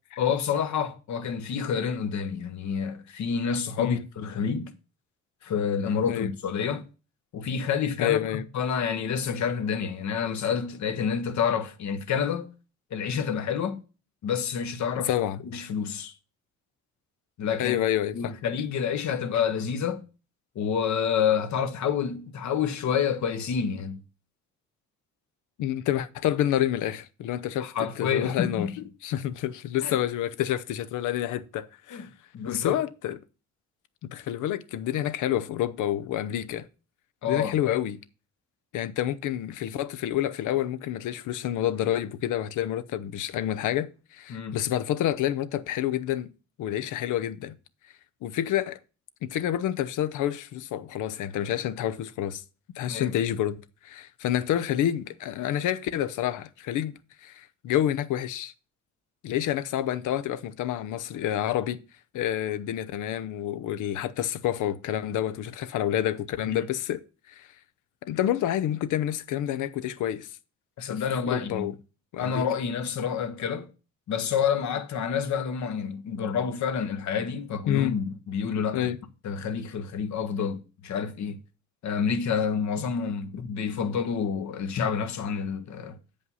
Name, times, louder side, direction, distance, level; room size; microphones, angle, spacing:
voice 1, 0.2-4.7 5.4-6.9 7.3-8.2 8.5-12.5 12.9-13.8 14.2-15.1 15.5-16.1 17.4-17.8 18.1-20.0 20.5-24.0 27.6-28.7 29.8-30.0 31.9-32.1 32.3-32.8 37.2-37.6 44.3-44.6 52.9-53.1 66.5-66.6 70.8-71.7 72.2-73.7 74.1-78.9 79.2-81.4 81.8-86.0, left 7 dB, 70° left, 1.2 m, -28 dB
voice 2, 8.0-8.5 15.1-15.4 17.6-18.3 25.6-28.7 29.0-32.0 32.5-33.2 34.1-36.7 37.3-38.0 38.7-46.3 46.6-47.5 48.2-48.8 49.2-52.4 52.8-58.5 59.2-61.8 62.1-67.0 67.3-67.5 68.0-70.3 70.8-71.7 72.1-72.5 77.7-77.9 78.7-79.0, left 11 dB, 85° left, 0.7 m, -28 dB
8.2 x 5.3 x 5.5 m
cardioid pair, 90°, 30 cm